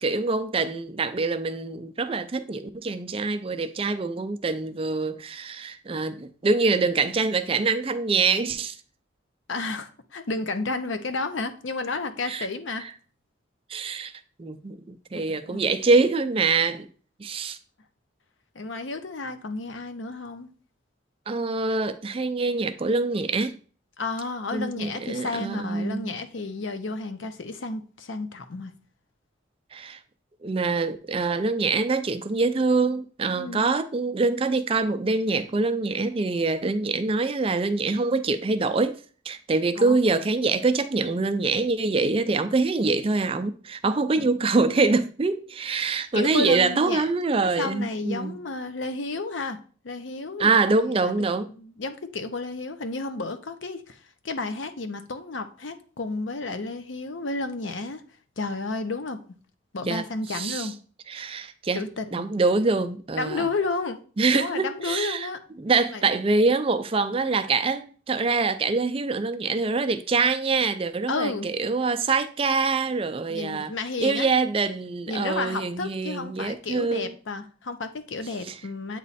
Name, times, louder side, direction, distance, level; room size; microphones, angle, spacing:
voice 1, 0.0-8.8 12.3-12.5 12.8-12.9 13.7-14.1 14.4-16.9 17.2-17.6 21.3-23.5 24.5-26.1 29.7-30.0 30.4-39.0 39.3-48.4 50.4-51.5 59.9-60.0 60.3-60.7 61.1-61.8 62.1-63.5 64.2-65.3 65.6-73.7 74.0-77.1 78.5-78.6, right 3 dB, 30° right, 0.4 m, -25 dB
voice 2, 9.5-12.9 15.1-15.6 18.5-20.5 24.0-28.7 33.3-33.7 39.8-40.0 43.9-44.5 46.1-47.0 47.4-49.6 49.8-50.6 50.9-51.2 51.6-54.0 54.2-58.0 58.4-59.2 59.7-60.7 61.7-62.2 63.2-64.0 64.3-65.4 65.9-66.0 71.1-71.5 73.3-74.3 75.1-79.0, left 3 dB, 80° left, 0.7 m, -32 dB
8.2 x 3.1 x 4.1 m
head